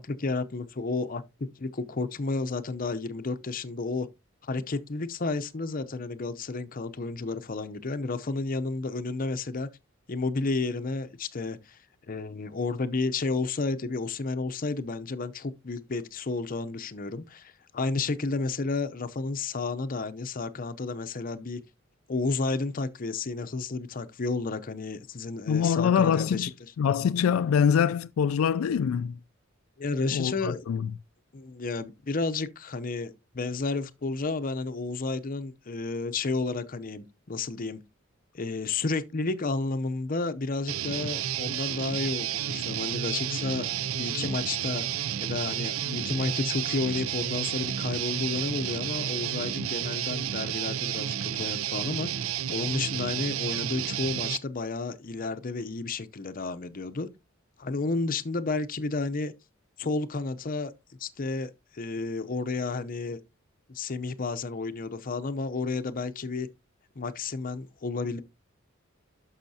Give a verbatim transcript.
rahatlık yaratması, o aktiflik, o korkma yol zaten daha yirmi dört yaşında, o hareketlilik sayesinde zaten hani Galatasaray'ın kanat oyuncuları falan gidiyor. Hani Rafa'nın yanında önünde mesela Immobile yerine işte e, orada bir şey olsaydı, bir Osimhen olsaydı bence ben çok büyük bir etkisi olacağını düşünüyorum. Aynı şekilde mesela Rafa'nın sağına da hani sağ kanatta da mesela bir Oğuz Aydın takviyesi yine hızlı bir takviye olarak hani sizin e, Ama sağ orada da kanat yani Rasic, Beşiktaş. Rasic'e benzer futbolcular değil mi? Ya O Raşit'e zaman. ya birazcık hani benzer bir futbolcu ama ben hani Oğuz Aydın'ın e, şey olarak hani nasıl diyeyim e, süreklilik anlamında birazcık daha ondan daha iyi olduğunu düşünüyorum. Hani Rashica bir iki maçta ya da hani bir iki maçta çok iyi oynayıp ondan sonra bir kaybolduğu dönem oluyor ama Oğuz Aydın genelde hani derbilerde biraz kötü oynadı falan ama onun dışında hani oynadığı çoğu maçta bayağı ileride ve iyi bir şekilde devam ediyordu. Hani onun dışında belki bir de hani sol kanata işte e, oraya hani Semih bazen oynuyordu falan ama oraya da belki bir Maximen olabilir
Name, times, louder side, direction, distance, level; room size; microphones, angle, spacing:
voice 1, 0.0-4.1 4.4-9.7 10.1-11.8 12.1-21.6 22.1-26.5 29.8-30.6 31.3-37.8 38.3-52.1 52.5-57.1 57.6-59.3 59.8-60.7 61.0-63.2 63.7-66.5 67.0-68.2, left 3 dB, 40° left, 0.6 m, -31 dB
voice 2, 25.5-29.2 30.1-30.9, left 7 dB, 80° left, 0.3 m, -24 dB
Guitar, 40.7-54.4, right 10 dB, 80° right, 0.5 m, -31 dB
12.0 x 5.6 x 2.7 m
head